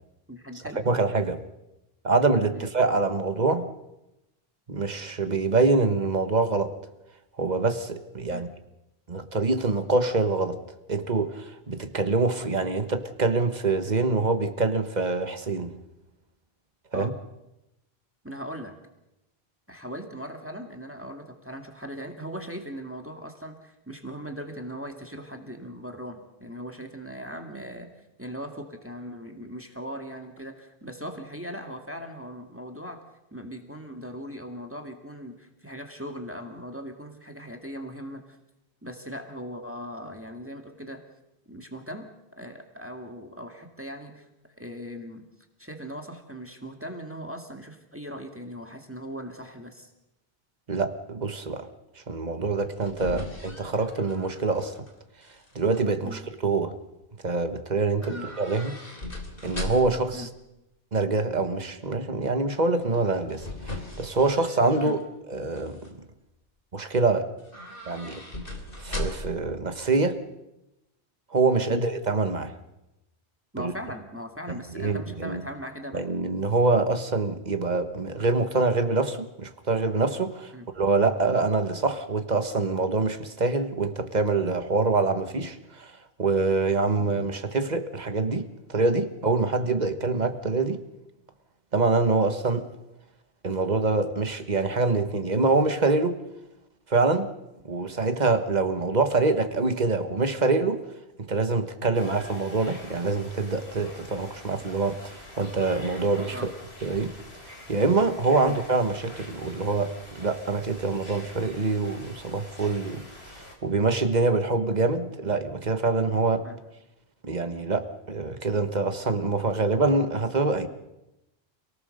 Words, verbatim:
افهمك على حاجه، عدم الاتفاق على الموضوع مش بيبين ان الموضوع غلط، هو بس يعني طريقة النقاش هي اللي غلط. انتوا بتتكلموا في، يعني انت بتتكلم في زين وهو بيتكلم في حسين، اه، فاهم؟ ما انا هقول لك. حاولت مره فعلا ان انا اقول له طب تعالى نشوف حل تاني. هو شايف ان الموضوع اصلا مش مهم لدرجه ان هو يستشيره حد من براهم. يعني هو شايف ان يا عم، يعني اللي هو فكك يا عم، م- مش حوار يعني وكده. بس هو في الحقيقه لا، هو فعلا هو موضوع م- بيكون ضروري، او موضوع بيكون في حاجه في شغل، او موضوع بيكون في حاجه حياتيه مهمه. بس لا، هو يعني زي ما تقول كده مش مهتم، آه، او او حتى يعني آم، شايف ان هو صح، فمش مهتم ان هو اصلا يشوف اي رأي تاني. هو حاسس ان هو اللي صح بس. لا بص بقى، عشان الموضوع ده كده انت انت خرجت من المشكلة اصلا، دلوقتي بقت مم. مشكلته هو. انت بالطريقة اللي انت بتقول عليها ان هو شخص مم. نرجسي، او مش, مش يعني مش هقول لك ان هو نرجسي، بس هو شخص عنده مم. آه، مشكلة يعني في, في نفسية، هو مش قادر مم. يتعامل معاه. ما هو فعلا ما هو فعلا بس انا مش هتعمل اتعامل معاه كده. لان ان هو اصلا يبقى غير مقتنع غير بنفسه، مش مقتنع غير بنفسه، مم. واللي هو لا انا اللي صح، وانت اصلا الموضوع مش مستاهل، وانت بتعمل حوار وعلى ما فيش، ويا عم مش هتفرق الحاجات دي. الطريقه دي اول ما حد يبدا يتكلم معاك بالطريقه دي، ده معناه ان هو اصلا الموضوع ده مش يعني حاجه من الاتنين، يا اما هو مش فارق له فعلا، وساعتها لو الموضوع فارق لك قوي كده ومش فارق له، انت لازم تتكلم معاه في الموضوع ده، يعني لازم تبدا ت- تتناقش معاه في اللي هو وانت الموضوع مش فارق بالظبط. كده ايه. يا اما هو عنده فعلا مشاكل، واللي هو لا انا كده كده الموضوع مش فارق لي وصباح الفل، وبيمشي الدنيا بالحب جامد، لا يبقى كده فعلا هو مم. يعني لا، كده انت اصلا مف- غالبا هتبقى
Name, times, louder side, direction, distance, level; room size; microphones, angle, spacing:
voice 1, 0.3-0.9 2.5-2.7 8.3-8.4 16.9-17.2 18.2-18.8 19.7-33.0 33.3-38.4 38.8-41.0 41.5-45.3 45.6-49.9 53.1-53.3 56.0-56.3 58.1-58.3 60.1-60.3 64.8-65.0 71.7-71.8 73.5-76.1 80.5-80.7 97.6-97.7 106.3-106.5 108.4-108.6 116.4-116.6, equal, 10° right, 2.2 m, -39 dB
voice 2, 0.8-1.4 2.0-3.7 4.7-6.7 7.4-8.5 9.1-10.6 10.9-15.7 16.9-17.1 50.7-51.7 52.1-54.7 55.5-56.7 57.2-58.8 59.4-60.3 60.9-65.0 65.3-66.0 66.7-67.3 67.9-68.2 68.8-70.2 71.3-72.6 73.6-73.7 74.5-75.4 75.9-85.9 86.2-90.8 91.7-92.7 93.4-96.2 96.9-97.3 97.6-100.8 101.2-106.5 106.8-107.1 107.5-113.0 113.3-116.5 117.2-120.7, right 3 dB, 45° right, 1.5 m, -25 dB
sound 1, 52.5-54.9 55.2-55.8 58.0-60.1 62.9-65.0 65.4-65.9 67.4-69.5 69.7-69.8, left 1 dB, 60° left, 3.5 m, -38 dB
sound 2, 101.9-113.5, left 1 dB, 75° left, 4.3 m, -45 dB
27.5 x 18.5 x 6.7 m
omnidirectional pair, 1.1 m